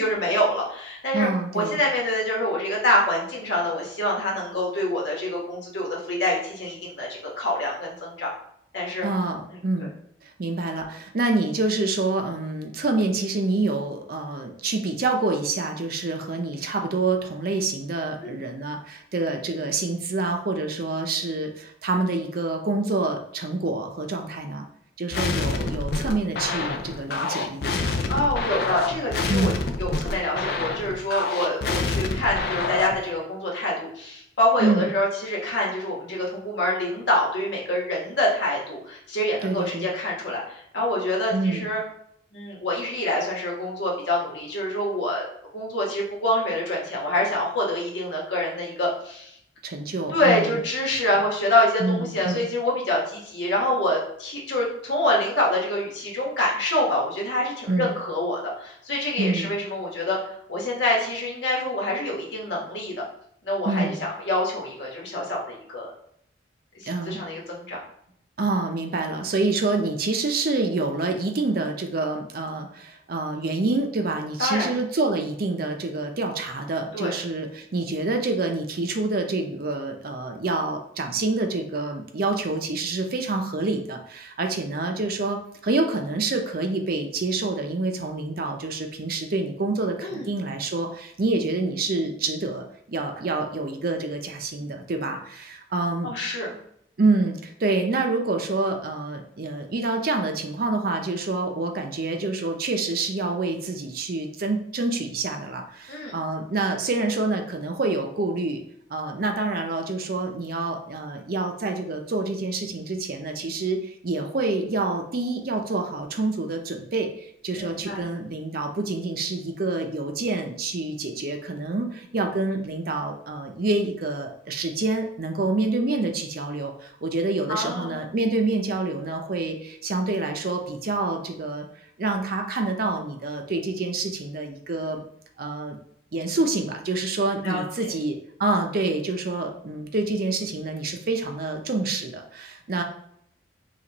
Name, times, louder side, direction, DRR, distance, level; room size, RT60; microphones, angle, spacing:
voice 1, 0.0-1.3 1.5-8.3 8.7-9.0 18.2-18.4 28.1-29.5 29.8-41.8 42.3-45.3 45.5-49.3 50.1-60.2 60.5-62.9 63.4-65.9 66.7-67.8 74.4-74.7 76.9-77.1 90.0-90.3 96.0-96.5 105.9-106.1 117.5-118.1 127.5-128.1 137.4-137.6, left 1 dB, 80° left, -3 dB, 1.4 m, -26 dB
voice 2, 1.1-1.8 9.0-9.9 10.2-24.6 25.0-28.0 29.3-29.6 34.6-34.9 39.4-39.9 41.3-41.7 49.6-50.6 51.8-52.5 57.7-57.9 59.2-59.5 63.6-64.0 66.9-67.2 68.4-96.1 97.0-108.6 108.9-117.1 117.4-131.7 132.0-135.0 135.4-135.8 136.1-142.8, right 3 dB, 55° right, 5 dB, 0.6 m, -27 dB
sound 1, 25.1-33.1, left 3 dB, 60° left, 0.5 m, -27 dB
5.8 x 2.5 x 2.9 m, 0.69 s
head